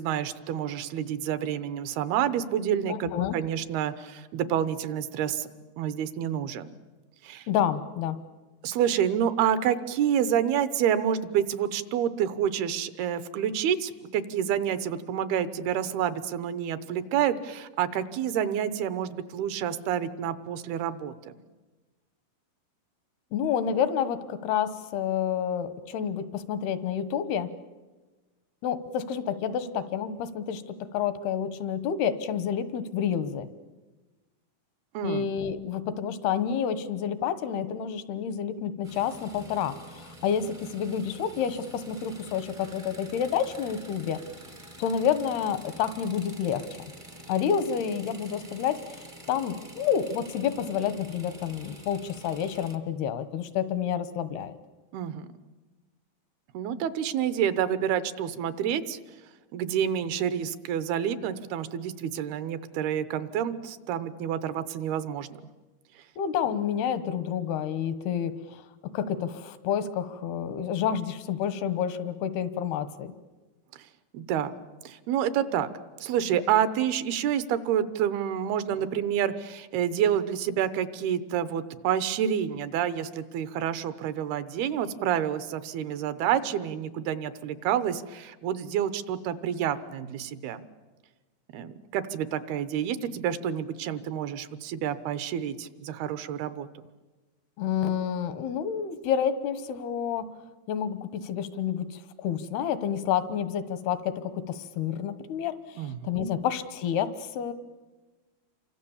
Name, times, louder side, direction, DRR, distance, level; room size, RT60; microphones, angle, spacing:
voice 1, 0.0-5.5 5.8-6.8 7.2-7.5 8.6-21.1 34.9-35.3 54.9-55.3 56.5-59.0 59.5-65.4 74.1-74.5 74.8-75.7 76.0-90.6 91.5-96.7 105.8-106.3, right 9 dB, 80° right, 12 dB, 2.9 m, -28 dB
voice 2, 2.9-3.4 7.5-8.2 23.3-27.5 28.6-33.5 35.0-44.2 44.8-46.7 47.3-54.5 66.2-73.1 97.6-100.3 100.7-107.5, left 8 dB, 85° left, 12 dB, 3.2 m, -29 dB
sound 1, 38.8-52.8, right 1 dB, 50° right, 0.3 m, -47 dB
29.0 x 24.5 x 7.2 m, 1.2 s
omnidirectional pair, 4.4 m